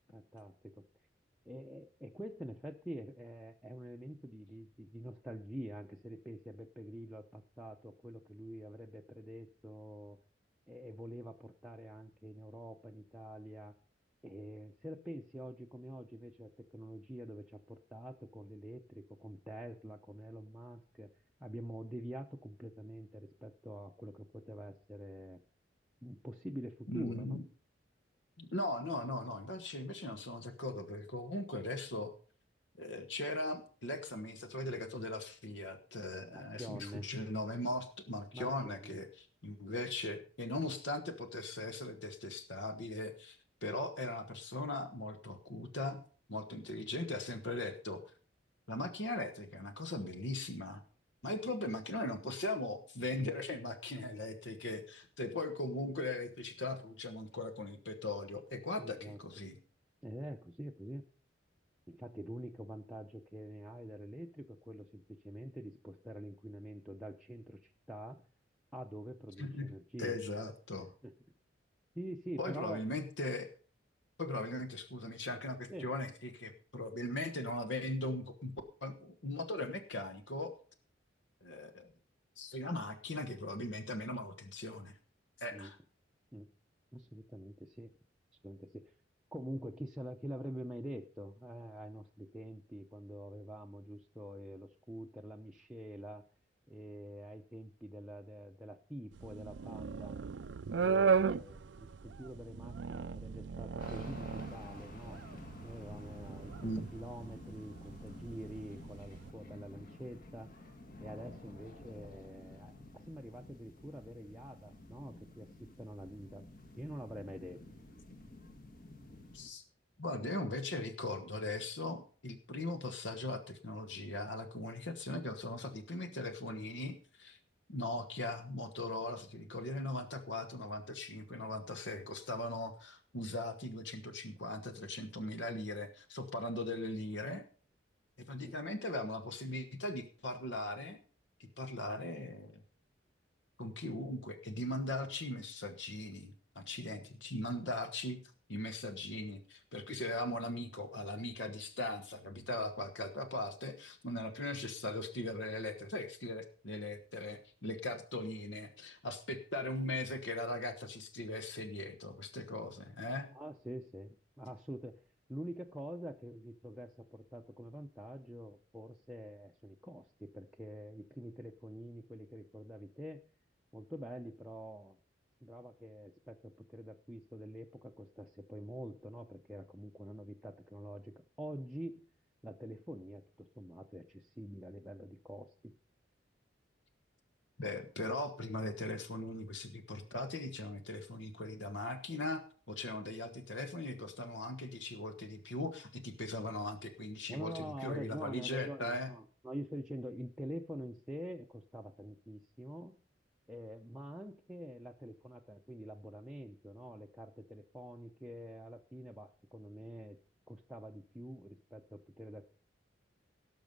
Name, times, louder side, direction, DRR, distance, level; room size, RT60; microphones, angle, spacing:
voice 1, 0.1-0.8 1.5-10.2 10.7-13.7 14.2-21.1 21.4-25.4 26.0-27.4 36.3-37.1 38.3-39.0 58.8-59.2 60.0-61.0 61.9-68.3 68.7-70.1 70.8-71.1 71.9-72.9 75.7-75.9 85.5-85.7 86.3-86.5 86.9-87.9 88.4-88.9 89.3-96.2 96.7-100.2 100.8-105.2 105.6-110.5 111.0-116.4 116.8-117.6 138.4-138.5 163.3-165.0 165.3-173.2 173.7-175.0 175.4-182.1 182.4-185.7 197.3-203.0 203.5-210.2 210.5-212.5, equal, 5° right, -1 dB, 0.6 m, -46 dB
voice 2, 26.9-27.4 28.4-32.1 32.8-39.1 39.4-46.0 46.3-48.0 48.7-50.8 51.2-59.6 69.4-69.7 70.0-70.9 72.4-73.5 74.2-78.6 78.8-80.5 81.4-81.9 82.4-84.9 85.4-85.8 106.6-106.8 119.3-119.6 120.0-127.4 127.7-137.4 138.3-141.0 141.6-142.6 143.6-148.2 148.5-163.3 187.6-192.4 192.7-199.1, left 2 dB, 80° left, 8 dB, 1.3 m, -39 dB
sound 1, 99.2-109.3, right 5 dB, 75° right, 0.4 m, -37 dB
sound 2, 103.8-119.5, left 1 dB, 55° left, 1.9 m, -52 dB
17.5 x 6.2 x 5.3 m, 0.42 s
head